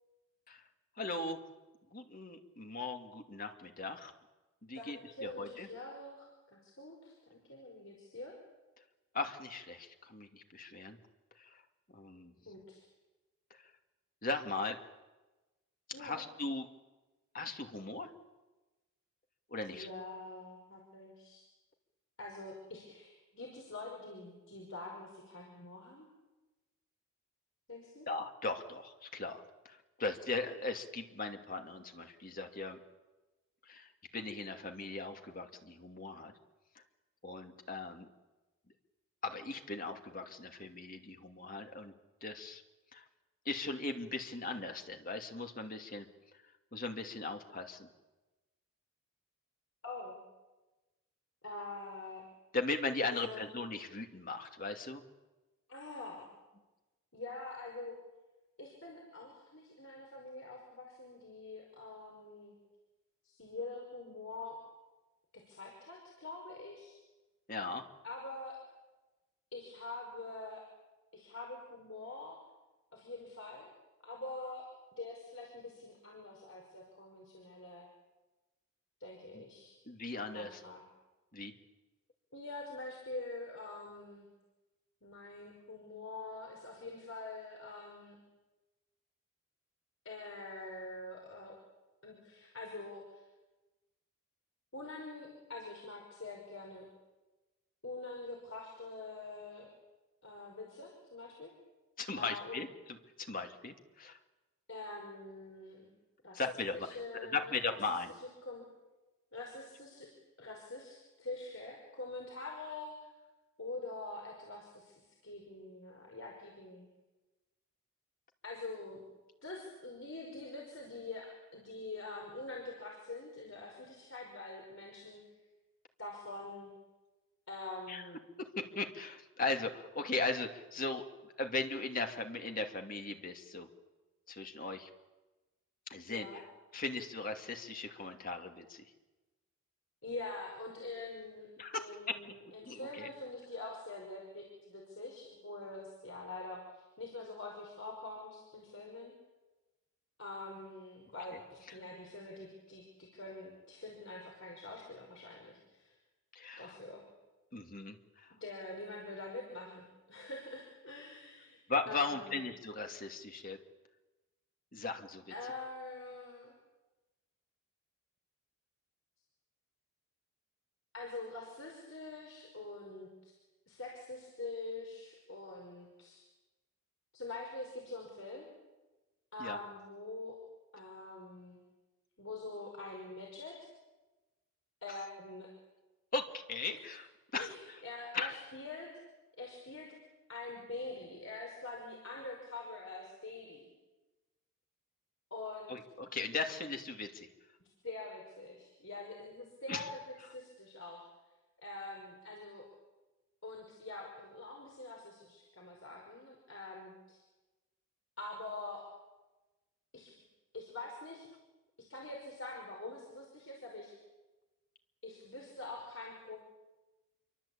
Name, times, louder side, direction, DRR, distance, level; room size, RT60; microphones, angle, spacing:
voice 1, 1.0-1.4 1.9-4.1 4.6-5.7 9.1-11.0 11.4-11.6 11.9-12.3 14.2-14.8 16.0-16.7 17.3-18.1 19.5-19.9 28.1-32.8 33.7-36.3 37.2-38.1 39.2-41.9 42.2-42.6 42.9-43.0 43.4-46.1 46.7-47.9 52.5-55.0 67.5-67.8 79.3-79.4 79.9-80.6 81.3-81.5 102.0-104.2 106.3-106.9 107.1-108.1 127.9-128.0 128.4-133.7 134.3-134.9 135.9-136.4 136.7-138.9 141.6-142.1 142.6-143.1 156.3-156.8 157.5-158.3 161.7-163.6 164.7-165.3 179.4-179.6 184.9-185.0 186.1-187.8 188.1-188.4 195.7-197.3 199.7-199.9, left 3 dB, 40° left, 5 dB, 2.5 m, -38 dB
voice 2, 4.7-8.4 12.5-12.8 15.9-16.2 19.7-21.4 22.2-26.1 27.7-28.1 49.8-50.2 51.4-52.2 53.1-53.4 55.7-56.3 57.1-58.0 58.6-62.6 63.2-64.6 65.5-67.0 68.0-68.6 69.5-70.7 71.1-72.4 72.9-73.7 74.0-77.9 79.0-79.8 80.3-80.8 82.3-84.3 85.0-88.2 90.0-91.6 92.0-93.2 94.7-96.9 97.8-99.7 100.2-101.5 102.1-102.6 104.7-105.9 106.2-106.4 106.7-107.8 108.1-108.7 109.3-110.1 110.4-112.9 113.6-116.9 118.4-119.0 119.4-125.2 126.0-126.7 127.5-128.2 136.1-136.4 140.0-149.1 150.2-156.0 156.6-157.0 158.4-161.6 161.9-162.4 165.3-166.5 170.9-173.3 173.7-176.2 177.1-178.5 179.3-180.4 180.7-181.6 182.2-183.7 184.8-185.5 186.7-187.0 187.3-188.9 189.4-189.9 190.3-193.7 195.3-195.7 197.8-200.0 200.3-201.0 201.6-202.7 203.4-207.2 208.2-208.9 209.9-210.1 210.5-211.3 211.8-213.9 215.0-216.4, left 2 dB, 60° left, 0 dB, 5.5 m, -45 dB
27.5 x 24.5 x 8.8 m, 1.1 s
head